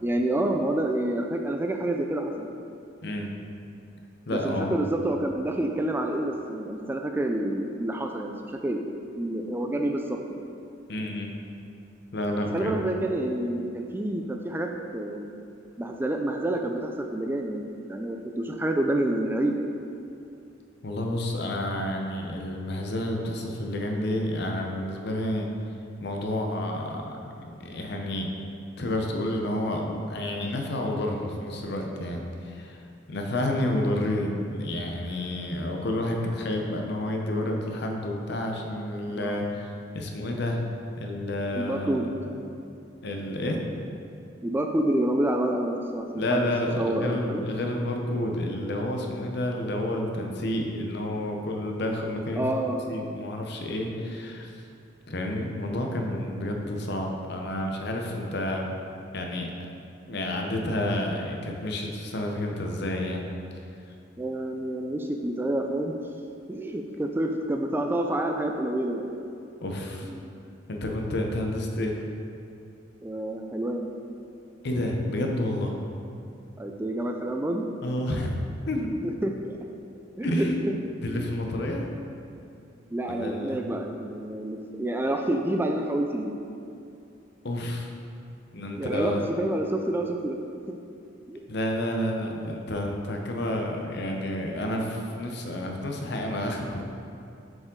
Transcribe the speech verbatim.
يعني اه ما هو ده يعني انا فاكر انا فاكر حاجه زي كده حصلت. امم لا بس مش فاكر هو بالظبط هو كان داخل يتكلم على ايه، بس بس انا فاكر اللي حصل يعني، بس مش فاكر ال- هو جاب ايه بالظبط يعني. امم لا لا بس خلي بالك ده كان يعني كان في كان في حاجات آه، مهزله مهزله كانت بتحصل في اللجان يعني، يعني كنت بشوف حاجات قدامي غريبه. والله بص انا يعني المهزله اللي بتحصل في اللجان دي انا بالنسبه لي موضوع آه، يعني تقدر تقول ان هو يعني نفع وضر في نفس الوقت يعني. نفعني وضرني يعني، كل واحد كان خايف بقى ان هو يدي ورقة لحد وبتاع عشان ال اسمه ايه ده ال الباركود ال ايه الباركود اللي موجود على الورقه بس عشان لا لا محدش لا يصور او غير كده. غير الباركود اللي هو اسمه ايه ده اللي هو التنسيق، ان هو كل داخل مكان في اه تنسيق ومعرفش ايه. فاهمني الموضوع كان بجد صعب. انا مش عارف انت يعني يعني عدتها كانت مشيت في سنتك انت ازاي يعني. يعني انا مشيت بطريقه فاهم. كانت كانت بتعطف عليا حاجات قليله يعني. اوف، انت كنت انت هندسة ايه؟ آه، حلوان. ايه ده بجد والله. قلت إيه، جامعه حلوان برضه. اه دي اللي في المطرية لا انا ولا اللي هناك ال... بقى يعني، يعني انا رحت دي بعدين حولت دي. اوف ده انت. يعني انا رحت فاهم انا شفت ده وشفت ده. لا لا لا لا انت انت كده يعني، انا في نفس انا في نفس الحقيقة معاك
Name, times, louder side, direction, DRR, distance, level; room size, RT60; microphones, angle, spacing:
voice 1, 0.0-2.5 4.3-8.9 9.2-10.4 12.5-15.4 15.8-19.6 39.1-39.4 41.5-42.1 44.4-47.5 52.4-52.8 54.1-54.3 64.2-66.0 66.5-69.1 70.0-70.3 73.0-73.9 76.6-77.7 79.0-79.6 80.2-80.8 81.1-81.3 82.9-86.3 88.8-90.4 91.3-91.5, right 1 dB, 10° right, 3 dB, 0.3 m, -28 dB
voice 2, 4.3-4.8 10.9-11.3 12.1-12.8 20.8-25.5 26.0-28.3 28.8-40.6 41.0-42.3 43.0-43.6 46.1-52.4 52.9-54.6 55.1-58.7 59.1-59.7 60.1-63.2 69.6-70.1 70.7-71.9 74.6-75.7 77.8-78.9 80.2-80.6 81.0-81.9 83.1-83.6 87.4-87.9 88.5-89.2 91.5-96.8, left 1 dB, 60° left, 2 dB, 0.7 m, -30 dB
7.6 x 5.0 x 3.7 m, 2.6 s
head